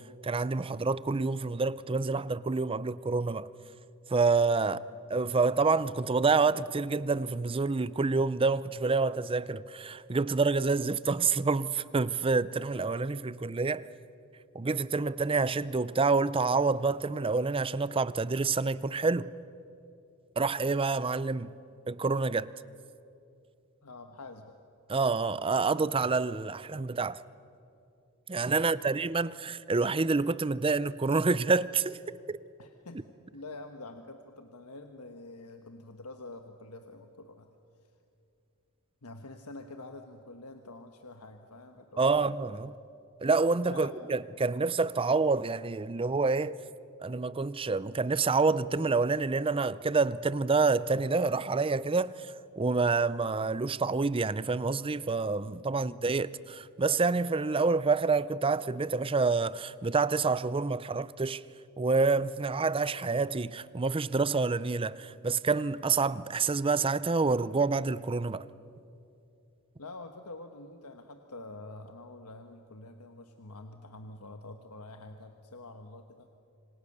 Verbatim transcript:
كان عندي محاضرات كل يوم في المدرج، كنت بنزل احضر كل يوم قبل الكورونا بقى. ف فطبعا كنت بضيع وقت كتير جدا في النزول كل يوم ده، ما كنتش بلاقي وقت اذاكر. جبت درجه زي الزفت اصلا في في الترم الاولاني في الكليه. وجيت الترم التاني هشد وبتاع، وقلت هعوض بقى الترم الاولاني عشان اطلع بتقدير السنه يكون حلو. راح ايه بقى يا معلم؟ الكورونا جت. اه حازم. اه آه، قضت على الاحلام بتاعتي. يعني انا تقريبا الوحيد اللي كنت متضايق ان الكورونا جت. لا يا عم، ده انا كانت فترة أنا لأن كنت في دراسة في الكلية في أيام الكورونا دي. يعني فين السنة كده عدت من الكلية أنت ما عملتش فيها حاجة، فاهم؟ اللي اه هو آه. لا وانت كنت اه كان كان نفسك تعوض يعني اللي هو ايه؟ انا ما كنتش كان نفسي اعوض الترم الاولاني، لان انا كده الترم ده التاني ده راح عليا كده، وما ما لوش تعويض يعني، فاهم قصدي؟ فطبعا اتضايقت. بس يعني في الاول وفي الاخر انا كنت قاعد في البيت يا باشا بتاع تسع شهور ما اتحركتش، وقاعد عايش حياتي وما فيش دراسة ولا نيلة. بس كان اصعب احساس بقى ساعتها هو الرجوع بعد الكورونا بقى. لا هو الفكرة برضه إن أنت يعني حتى أنا أول أيام الكلية كده مبقاش عندي تحمس ولا توتر ولا أي حاجة، بتسيبها على الله كده.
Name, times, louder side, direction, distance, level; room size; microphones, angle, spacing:
voice 1, 0.0-3.5 4.1-4.8 5.1-13.9 14.5-19.3 20.4-21.5 21.9-22.5 24.9-27.2 28.3-32.4 42.0-42.8 43.2-46.6 47.0-61.4 61.8-68.5, right 4 dB, 25° right, 0.5 m, -28 dB
voice 2, 4.6-4.9 23.8-24.5 28.5-29.1 32.6-33.0 33.3-37.5 39.0-42.3 43.7-44.0 55.1-55.2 55.8-56.1 69.8-76.3, left 2 dB, 85° left, 1.3 m, -47 dB
27.0 x 26.5 x 6.7 m
head